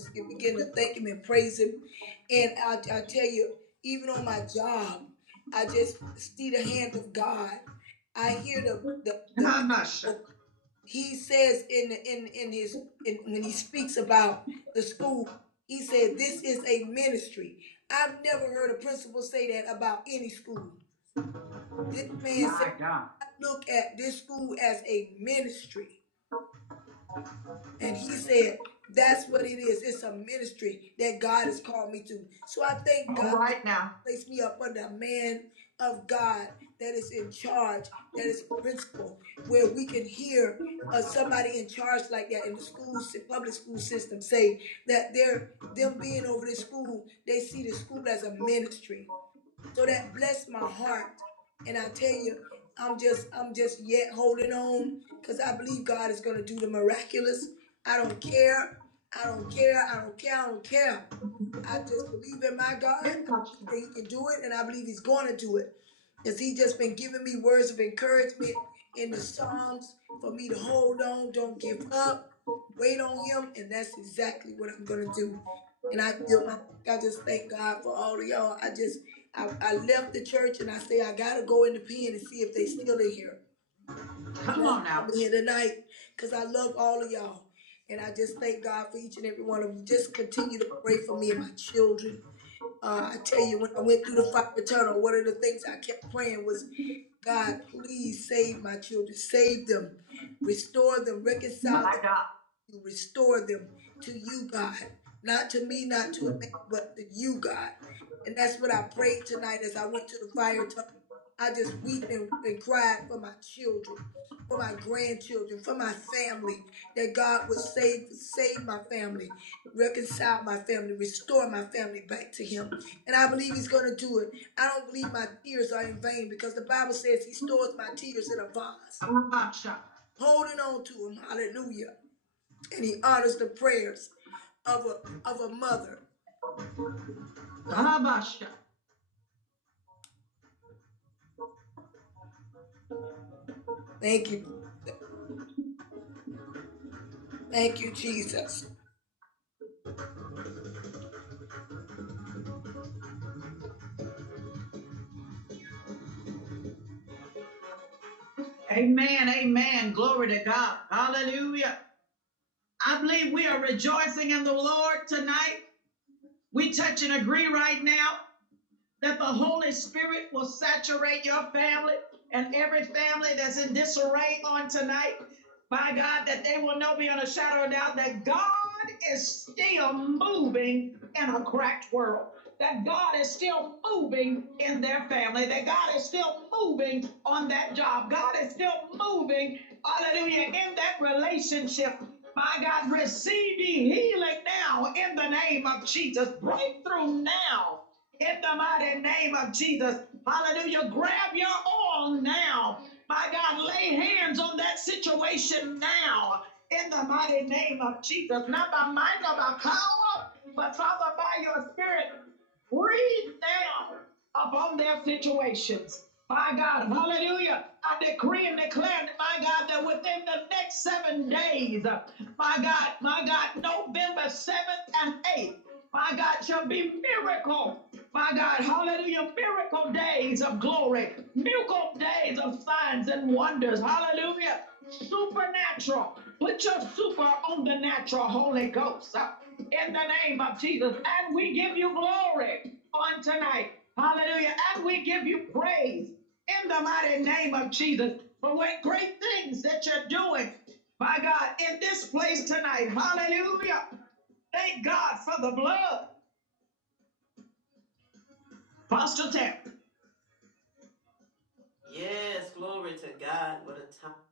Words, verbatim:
You begin to thank him and praise him. And I, I tell you, even on my job, I just see the hand of God. I hear the, the, the, the he says in in in his in, when he speaks about the school, he said this is a ministry. I've never heard a principal say that about any school. This man my said, God. I look at this school as a ministry. And he said, that's what it is. It's a ministry that God has called me to. So I thank God right now placed me up under a man of God that is in charge, that is principal, where we can hear uh, somebody in charge like that in the schools, public school system say that they're them being over the school, they see the school as a ministry. So that blessed my heart. And I tell you, I'm just I'm just yet holding on because I believe God is going to do the miraculous. I don't care. I don't care. I don't care. I don't care. I just believe in my God. I believe he can do it, and I believe he's going to do it. Because he's just been giving me words of encouragement in the Psalms for me to hold on, don't give up, wait on him, and that's exactly what I'm going to do. And I feel my, I just thank God for all of y'all. I just, I, I left the church, and I say I got to go in the pen and see if they still in here. Come on now. I'm here tonight because I love all of y'all. And I just thank God for each and every one of you. Just continue to pray for me and my children. Uh, I tell you, when I went through the fire tunnel, one of the things I kept praying was, God, please save my children. Save them. Restore them. Reconcile them. You restore them to you, God. Not to me, not to a man, but to you, God. And that's what I prayed tonight as I went to the fire tunnel. I just weep and, and cried for my children, for my grandchildren, for my family, that God would save, save my family, reconcile my family, restore my family back to him. And I believe he's going to do it. I don't believe my tears are in vain because the Bible says he stores my tears in a vase. Holding on to him. Hallelujah. And he honors the prayers of a, of a mother. Thank you. Thank you, Jesus. Amen. Amen. Glory to God. Hallelujah. I believe we are rejoicing in the Lord tonight. We touch and agree right now that the Holy Spirit will saturate your family and every family that's in disarray on tonight. By God, that they will know beyond a shadow of doubt that God is still moving in a cracked world. That God is still moving in their family. That God is still moving on that job. God is still moving, hallelujah, in that relationship. My God, receive ye healing now in the name of Jesus. Breakthrough now in the mighty name of Jesus. Hallelujah. Grab your oil now. My God, lay hands on that situation now in the mighty name of Jesus. Not by might or by power, but Father, by your Spirit, breathe down upon their situations. My God, hallelujah. I decree and declare, my God, that within the next seven days, my God, my God, November seventh and eighth, my God, shall be miracle. My God, hallelujah, miracle days of glory, miracle days of signs and wonders, hallelujah, supernatural. Put your super on the natural, Holy Ghost, uh, in the name of Jesus. And we give you glory on tonight, hallelujah, and we give you praise in the mighty name of Jesus for what great things that you're doing, my God, in this place tonight, hallelujah. Thank God for the blood. Pastor Tam. Yes, glory to God. What a time.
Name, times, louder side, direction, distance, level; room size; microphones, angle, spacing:
voice 1, 0.0-3.5 3.8-5.0 5.5-7.6 8.1-9.1 9.4-9.5 10.9-12.7 13.0-14.4 14.7-15.3 15.7-20.7 21.9-22.5 23.4-25.9 27.8-28.6 28.9-33.3 34.1-35.4 35.8-36.5 36.8-37.8 38.2-40.5 40.9-45.4 45.7-47.0 47.3-49.0 49.8-51.1 51.7-52.4 52.8-54.9 55.3-57.5 57.8-58.7 59.1-61.0 61.6-63.2 63.7-65.6 66.2-68.6 68.9-69.9 70.2-72.2 72.8-75.4 75.9-76.6 76.9-83.3 84.6-87.4 87.9-92.2 92.5-97.0 97.3-101.9 102.7-103.7 104.0-104.9 105.2-106.3 106.7-106.8 107.1-110.7 111.4-114.0 114.5-122.7 123.1-128.9 130.2-131.9 132.7-134.0 134.7-134.9 135.2-136.0 137.7-137.8 144.0-144.4 147.5-148.6, left 4 dB, 85° left, 0.5 m, -29 dB
voice 2, 8.3-9.0 9.4-10.1 13.4-13.6 16.3-16.4 21.2-23.0 26.3-26.4 26.7-28.1 33.1-33.9 38.5-38.6 38.9-39.0 39.4-39.5 40.6-40.7 41.0-41.1 42.6-42.7 42.9-43.0 48.4-48.5 49.1-49.2 49.6-49.7 51.6-51.9 54.8-54.9 58.2-58.4 59.2-59.6 61.5-62.1 63.0-63.7 69.1-69.2 69.5-69.6 70.1-70.2 70.6-70.7 71.6-71.7 72.5-72.6 73.2-73.3 75.1-75.2 75.5-75.6 75.8-76.4 82.6-82.9 83.9-85.0 88.0-88.1 91.1-91.2 92.6-92.7 93.0-93.1 93.4-93.5 93.7-93.8 94.1-94.3 96.8-96.9 101.6-102.3 104.8-104.9 106.0-106.4 110.5-110.6 111.6-111.9 114.2-114.3 114.5-114.6 116.4-116.5 117.6-117.7 119.1-119.2 122.7-122.8 127.4-127.5 128.2-128.3 129.0-129.8 136.4-138.5 141.4-141.5 142.5-142.6 142.9-143.4 143.7-144.0 144.9-147.6 148.2-148.5 149.8-161.7 162.8-165.6 166.5-168.2 169.0-172.0 172.3-175.2 175.7-180.9 181.1-197.8 198.2-200.0 200.3-206.4 206.7-212.2 212.7-214.0 214.3-216.0 216.3-242.6 242.9-243.7 244.0-246.0 246.5-248.1 248.4-250.5 251.0-253.8 254.5-256.1 258.9-259.5 261.8-261.9, right 2 dB, 85° right, 0.7 m, -28 dB
voice 3, 261.8-264.1, equal, 60° right, 2.0 m, -37 dB
5.3 x 2.5 x 2.6 m
head